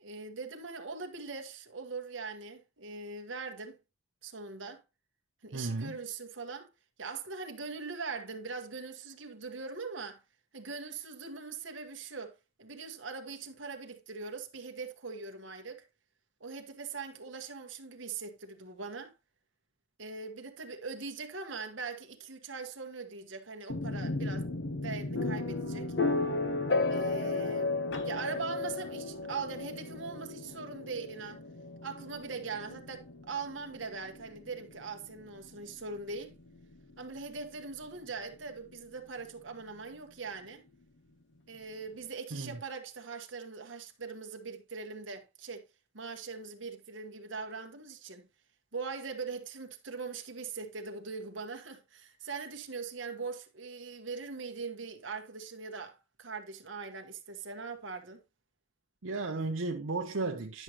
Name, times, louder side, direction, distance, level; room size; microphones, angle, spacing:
voice 1, 0.0-3.8 4.2-4.8 5.4-6.7 7.0-10.2 10.5-15.8 16.4-19.1 20.0-24.5 24.8-25.9 26.9-27.8 28.0-31.4 31.8-36.3 37.0-40.6 41.5-45.6 45.9-48.2 48.7-58.2, right 4 dB, 70° right, 1.4 m, -41 dB
voice 2, 5.5-6.0 42.3-42.6 59.0-60.6, right 3 dB, 85° right, 0.8 m, -34 dB
sound 1, 23.7-37.5, left 3 dB, 60° left, 1.0 m, -35 dB
10.5 x 6.4 x 3.0 m
head